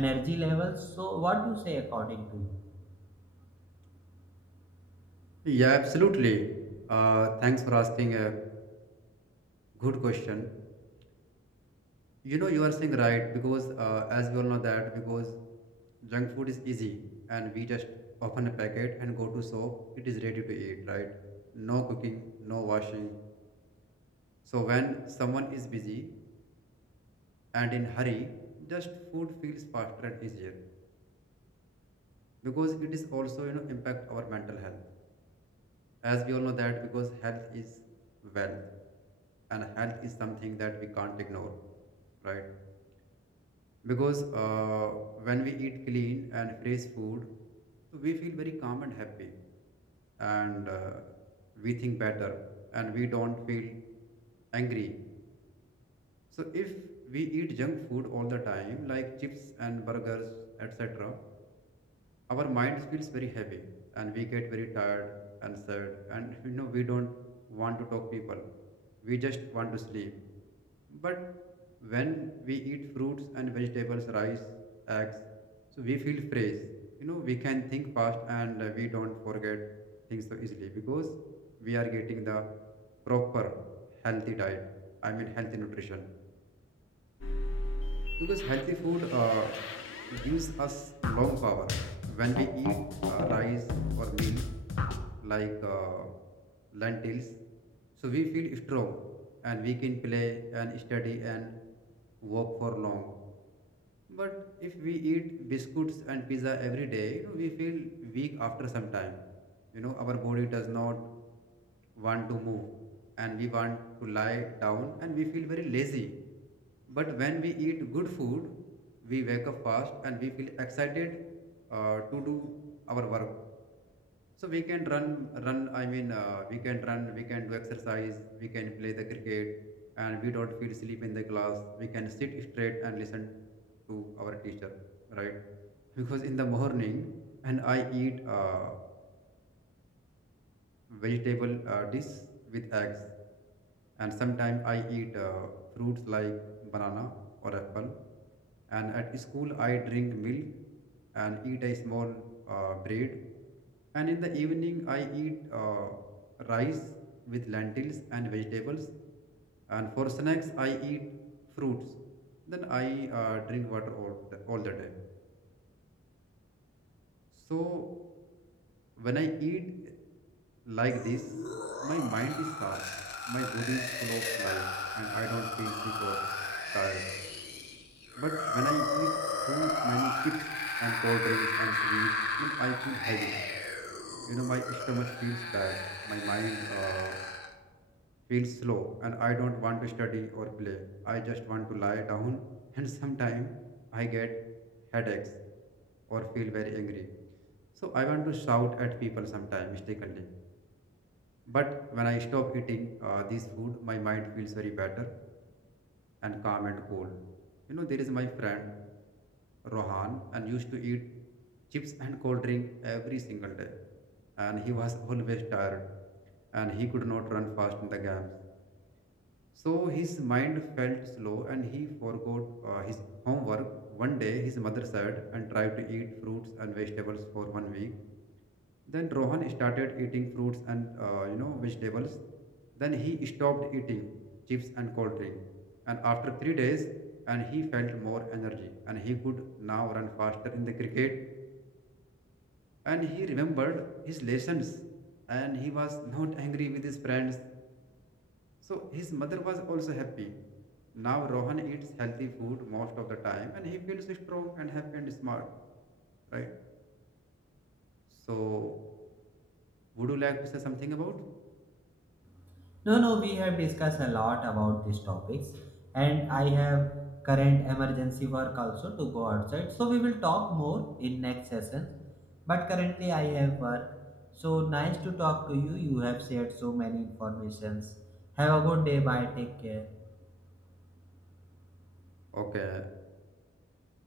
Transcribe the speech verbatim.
energy levels. So, what do you say according to you? Yeah, absolutely. Uh, thanks for asking a good question. You know, you are saying right because uh, as we all know that because junk food is easy and we just open a packet and go to shop, it is ready to eat, right? No cooking, no washing. So when someone is busy and in hurry, just food feels faster and easier because it is also you know impact our mental health. As we all know that because health is wealth and health is something that we can't ignore, right? Because uh, when we eat clean and fresh food, we feel very calm and happy, and uh, we think better and we don't feel angry. So if we eat junk food all the time like chips and burgers, etc., our mind feels very heavy and we get very tired and sad, and you know we don't want to talk people, we just want to sleep. But when we eat fruits and vegetables, rice, eggs, so we feel fresh, you know we can think fast, and uh, we don't forget things so easily because we are getting the proper healthy diet, I mean healthy nutrition. Because healthy food uh, gives us long power. When we eat uh, rice or meal like uh, lentils, so we feel strong and we can play and study and work for long. But if we eat biscuits and pizza every day, you know, we feel weak after some time. You know, our body does not want to move and we want to lie down and we feel very lazy. But when we eat good food, we wake up fast and we feel excited uh, to do our work. So we can run, run. I mean, uh, we can run, we can do exercise, we can play the cricket, and we don't feel sleep in the class. We can sit straight and listen to our teacher, right? Because in the morning, and I eat uh, vegetable uh, dish with eggs, and sometimes I eat uh, fruits like banana or apple. And at school, I drink milk and eat a small uh, bread. And in the evening, I eat uh, rice with lentils and vegetables. And for snacks, I eat fruits. Then I uh, drink water all the, all the day. So when I eat like this, my mind is calm, my body is full of life, and I don't feel sick or tired. But when I eat too many chips and cold drinks and sweets, then I feel heavy. You know, my stomach feels bad, my mind uh, feels slow, and I don't want to study or play. I just want to lie down, and sometimes I get headaches or feel very angry. So I want to shout at people sometimes mistakenly. But when I stop eating uh, this food, my mind feels very better and calm and cool. You know, there is my friend Rohan and used to eat chips and cold drink every single day. And he was always tired and he could not run fast in the games. So his mind felt slow and he forgot uh, his homework. One day his mother said and tried to eat fruits and vegetables for one week. Then Rohan started eating fruits and uh, you know vegetables. Then he stopped eating chips and cold drink. And after three days, and he felt more energy, and he could now run faster in the cricket. And he remembered his lessons, and he was not angry with his friends. So his mother was also happy. Now Rohan eats healthy food most of the time, and he feels strong and happy and smart, right? So, would you like to say something about? No, no, we have discussed a lot about these topics, and I have current emergency work also to go outside. So we will talk more in next session. But currently I have work. So nice to talk to you. You have shared so many informations. Have a good day. Bye. Take care. Okay.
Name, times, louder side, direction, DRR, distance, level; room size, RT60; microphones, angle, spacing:
voice 1, 0.0-2.6 262.8-265.5 265.9-266.9 267.2-271.9 272.5-273.9 274.4-277.9 278.4-279.8, right 1 dB, 10° right, 4 dB, 0.4 m, -29 dB
voice 2, 5.4-6.5 6.9-8.3 9.8-10.5 12.2-15.3 16.0-17.0 17.3-17.8 18.2-21.1 21.5-23.2 24.5-26.1 27.5-28.3 28.6-28.9 29.1-30.5 32.4-34.8 36.0-37.7 38.2-38.6 39.5-41.5 42.2-42.4 43.8-47.3 47.9-49.3 50.2-51.0 51.6-52.4 52.7-53.8 54.5-54.9 56.5-56.7 57.1-59.3 59.6-60.3 60.6-61.2 62.3-63.7 63.9-65.1 65.4-67.1 67.5-68.5 69.0-70.1 70.9-71.2 71.8-74.4 74.9-75.1 75.8-76.6 77.0-79.6 80.1-81.1 81.6-82.5 83.1-83.5 84.0-84.6 85.0-86.1 88.2-89.5 90.1-91.7 92.1-92.8 93.1-93.6 94.0-94.4 95.2-96.1 96.7-97.3 98.0-99.0 99.4-101.5 102.2-103.1 104.1-104.3 104.6-109.2 109.7-111.0 112.0-112.6 113.2-116.1 116.9-118.5 119.0-121.2 121.7-122.5 122.9-123.3 124.4-129.5 130.0-133.3 133.9-134.7 135.1-135.3 136.0-137.1 137.4-138.8 140.9-142.2 142.5-143.0 144.0-145.5 145.8-146.3 146.6-147.2 147.4-148.0 148.7-150.5 151.1-153.2 153.9-156.0 156.4-156.8 157.3-158.8 159.7-161.0 161.6-161.8 162.5-164.9 167.5-167.8 169.0-169.6 170.7-171.2 171.8-172.8 173.3-174.7 174.9-176.2 176.7-177.0 178.2-179.1 179.5-180.5 180.8-182.1 182.4-183.3 184.3-185.8 186.0-187.2 188.3-192.4 192.7-193.5 193.9-194.3 194.9-195.2 196.1-197.1 197.8-200.2 201.5-205.1 206.2-207.2 207.7-208.7 209.6-211.0 211.7-213.7 214.4-215.8 216.5-218.3 219.6-223.0 223.3-227.9 228.9-232.1 232.8-234.1 234.5-235.4 235.9-236.8 237.3-241.1 242.8-244.7 245.3-247.3 248.7-250.3 250.9-255.4 256.3-256.5 258.3-258.7 260.0-261.1 282.3-282.9, right 3 dB, 75° right, 8 dB, 0.5 m, -33 dB
sound 1, 87.2-90.7 91.0-93.4 93.7-95.0, left 3 dB, 80° left, 0.5 m, -34 dB
sound 2, 170.9-187.5, left 3 dB, 55° left, 0.9 m, -34 dB
11.5 x 4.9 x 2.9 m, 1.5 s
head